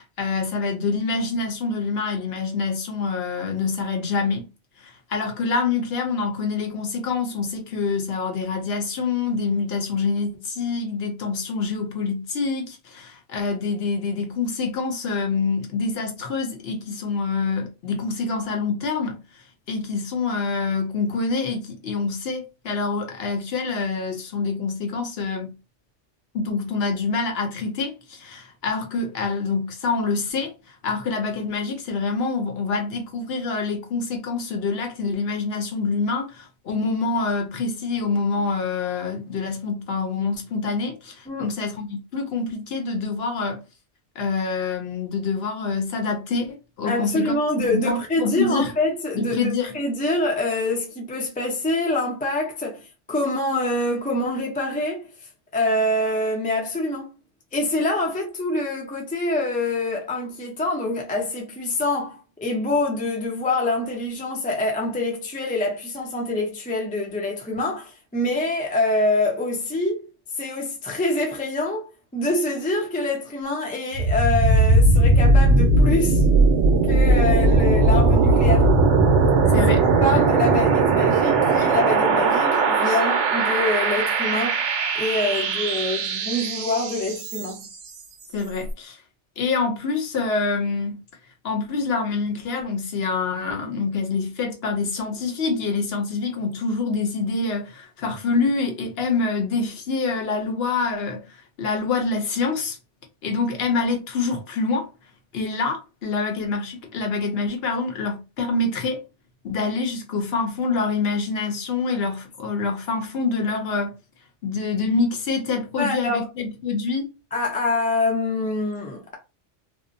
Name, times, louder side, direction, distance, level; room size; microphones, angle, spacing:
voice 1, 0.0-4.5 4.8-19.2 19.7-25.5 26.3-30.5 30.8-43.6 44.2-48.7 49.2-49.8 79.5-79.8 80.1-80.2 88.3-89.0 89.4-91.0 91.4-102.8 103.2-104.9 105.3-109.0 109.4-114.0 114.4-117.1, left 4 dB, 65° left, 0.8 m, -26 dB
voice 2, 46.8-55.1 55.5-57.1 57.5-70.0 70.4-76.2 76.8-78.7 79.8-84.6 85.0-87.7 115.8-116.2 117.3-119.1, left 2 dB, 15° left, 0.3 m, -25 dB
sound 1, 73.9-87.8, right 3 dB, 80° right, 0.9 m, -18 dB
2.6 x 2.0 x 2.5 m
omnidirectional pair, 1.2 m